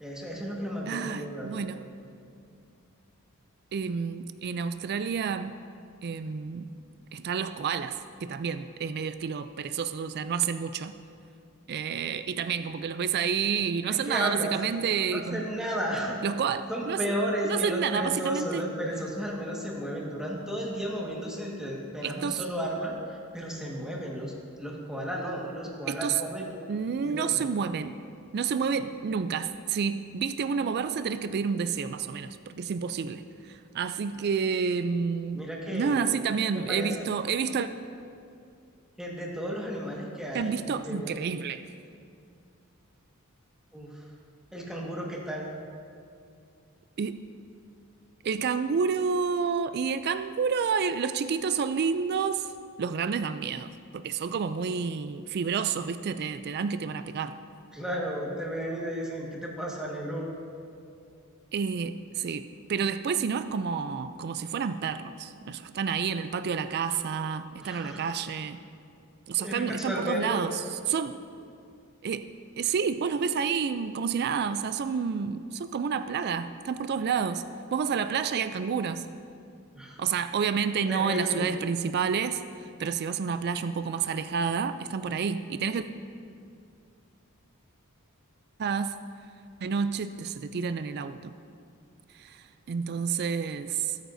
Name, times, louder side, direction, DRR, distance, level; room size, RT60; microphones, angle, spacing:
voice 1, 0.0-1.6 13.9-14.5 15.1-16.2 16.7-26.5 27.0-27.5 35.3-36.1 36.5-37.0 39.0-41.1 43.7-44.1 44.5-45.5 57.7-60.3 67.6-68.0 69.4-70.4 79.7-80.0 80.9-81.5, equal, 5° right, -3 dB, 1.6 m, -33 dB
voice 2, 0.9-1.8 3.7-5.5 6.0-6.7 7.1-10.9 11.7-15.4 16.2-17.0 17.4-18.6 22.0-22.4 25.9-26.2 26.7-28.0 28.3-35.4 35.7-37.7 40.3-41.6 47.0-47.2 48.2-52.5 52.8-57.4 61.5-68.6 69.3-70.5 70.9-71.2 72.0-72.3 72.6-77.4 77.7-79.1 80.0-82.4 82.8-85.9 88.6-89.0 89.6-91.3 92.1-94.0, right 6 dB, 50° right, 11 dB, 0.3 m, -29 dB
20.0 x 9.1 x 2.7 m, 2.4 s
head